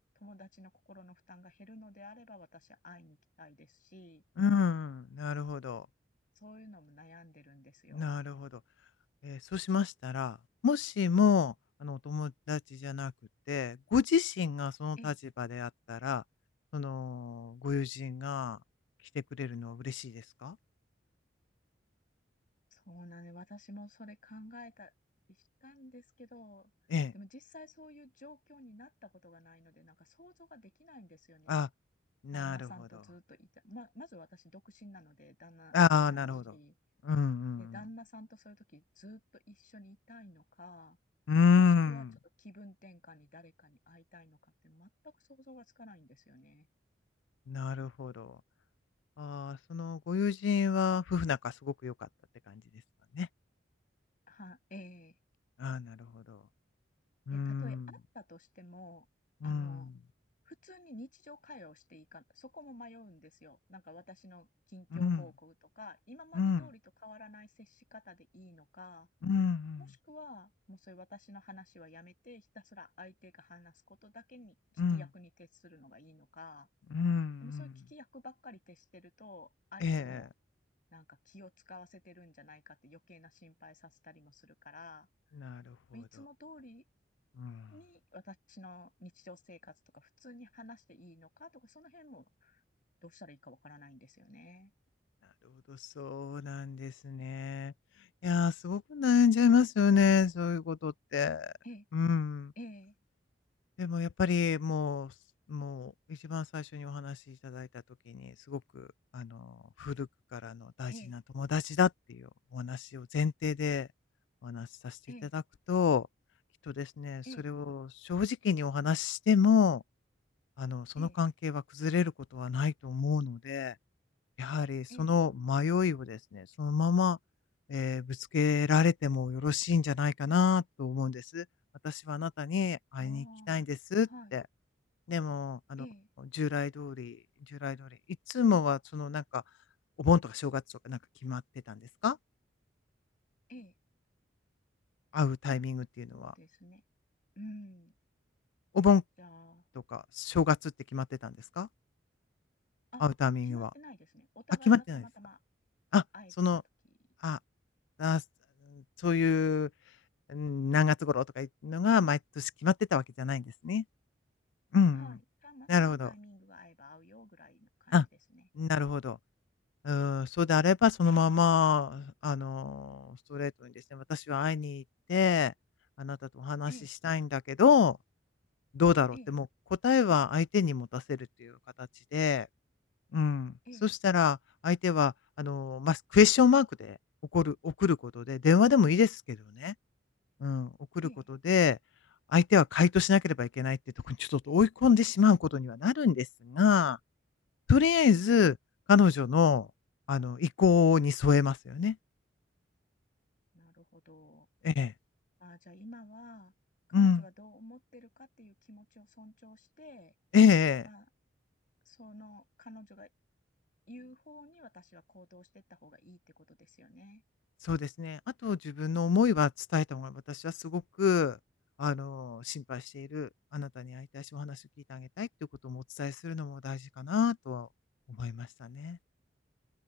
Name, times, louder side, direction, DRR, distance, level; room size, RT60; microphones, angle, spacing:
voice 1, 0.2-4.2 6.4-8.2 15.0-15.2 22.7-24.9 25.6-26.7 27.1-31.7 32.3-36.7 37.6-41.0 41.6-42.1 42.4-46.7 54.3-55.2 57.3-59.1 59.4-59.9 60.5-69.1 69.8-74.6 74.9-76.7 77.4-80.3 80.9-85.1 85.9-86.8 87.7-92.6 93.0-94.7 101.6-101.9 102.6-102.9 110.9-111.2 115.1-115.3 117.2-117.5 121.0-121.2 124.9-125.2 133.0-133.7 134.0-134.4 135.8-136.1 143.5-143.7 146.1-146.8 147.4-147.9 149.2-149.6 152.9-153.1 153.4-155.4 156.1-156.6 164.9-168.0 168.3-168.4 176.7-176.9 179.1-179.3 183.7-183.9 191.0-191.3 198.1-198.3 203.5-204.5 205.4-206.5 206.9-210.1 210.8-211.1 211.9-213.1 213.9-217.2, left 2 dB, 50° left, 7.3 m, -52 dB
voice 2, 4.4-5.8 7.9-8.5 9.2-10.4 10.6-11.5 11.8-13.1 13.5-16.2 16.7-18.6 19.4-20.6 26.9-27.1 31.5-31.7 32.2-32.7 35.7-36.4 37.1-37.6 41.3-42.0 47.5-48.3 49.2-51.9 53.1-53.3 55.6-56.0 56.3-56.4 57.3-57.6 59.4-59.8 64.9-65.2 66.4-66.6 69.2-69.8 74.8-75.0 76.9-77.6 79.8-80.2 85.4-85.6 87.4-87.6 95.7-97.7 98.2-101.5 101.9-102.5 103.8-105.1 105.5-105.9 106.2-107.2 107.4-107.7 108.1-108.9 109.1-109.5 109.8-110.9 111.4-112.3 112.5-113.9 114.4-114.9 115.3-115.4 115.7-116.0 116.7-117.6 118.1-119.8 120.6-123.7 124.4-127.2 127.7-131.4 131.8-134.4 135.1-135.8 136.3-137.2 137.6-137.9 138.3-139.4 140.0-141.4 141.7-142.2 145.1-146.3 148.7-149.0 149.9-151.7 153.0-153.7 154.7-155.0 155.9-156.0 156.4-156.6 157.2-157.4 158.0-158.2 159.0-159.7 160.3-163.8 164.7-165.1 165.7-166.1 167.9-168.1 168.6-169.2 169.8-174.8 175.1-175.5 176.0-176.7 177.0-178.0 178.7-179.4 179.8-181.5 181.8-182.5 183.1-183.5 183.8-184.4 184.6-185.1 185.4-187.0 187.3-189.7 190.4-191.1 191.4-191.8 192.3-193.8 194.1-197.0 197.7-198.5 198.9-199.7 200.1-202.0 204.6-204.9 206.9-207.2 210.3-210.9 217.7-221.4 221.8-224.6 224.9-225.3 225.6-227.7 228.2-229.0, left 6 dB, 90° left, 0.3 m, -28 dB
open air
head